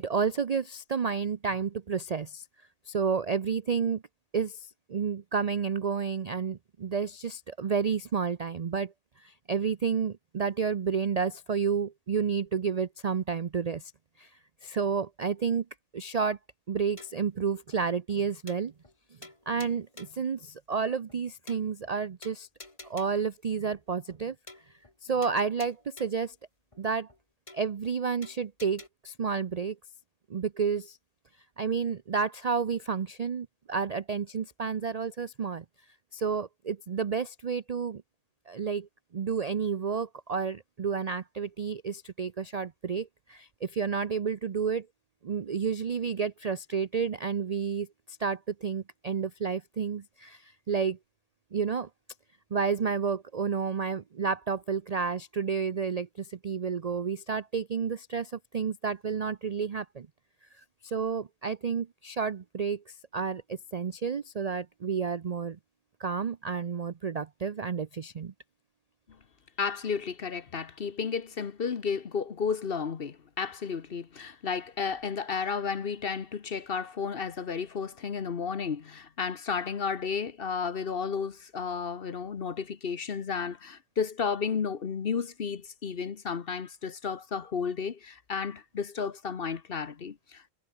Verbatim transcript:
It also gives the mind time to process. So everything is mm, coming and going, and there's just very small time. But everything that your brain does for you, you need to give it some time to rest. So I think short breaks improve clarity as well. And since all of these things are just all of these are positive, so I'd like to suggest that everyone should take small breaks, because I mean, that's how we function. Our attention spans are also small. So it's the best way to uh, like do any work or do an activity is to take a short break. If you're not able to do it, mm, usually we get frustrated and we start to think end of life things, like, you know, why is my work, oh no, my laptop will crash today, the electricity will go. We start taking the stress of things that will not really happen. So I think short breaks are essential so that we are more calm and more productive and efficient. Absolutely correct that keeping it simple give, go, goes long way. Absolutely. Like uh, in the era when we tend to check our phone as the very first thing in the morning and starting our day uh, with all those uh, you know notifications and disturbing no- news feeds even sometimes disturbs the whole day and disturbs the mind clarity.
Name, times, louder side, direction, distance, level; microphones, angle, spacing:
voice 1, 0.0-2.4 2.9-4.0 4.3-8.9 9.2-13.8 14.2-14.3 14.6-15.6 15.9-16.4 16.7-18.7 19.5-22.5 22.9-24.4 25.0-26.3 26.8-27.1 27.5-29.8 30.3-31.0 31.6-35.6 36.1-38.0 38.5-44.9 45.2-51.0 51.5-51.9 52.5-60.1 60.8-65.6 66.0-68.3, right 6 dB, 65° right, 0.3 m, -30 dB
sound 1, 17.0-17.3 17.7-17.8 18.1-18.2 18.5-19.0 19.2-20.3 20.7-20.8 21.1-21.2 21.5-21.9 22.2-23.3 23.7-23.8 24.1-24.2 24.5-25.0 25.2-26.3 26.7-26.8 27.1-27.2 27.5-27.9 28.2-28.9, left 2 dB, 20° left, 2.2 m, -50 dB
voice 2, 69.6-90.5, left 6 dB, 45° left, 1.1 m, -32 dB
omnidirectional pair, 1.5 m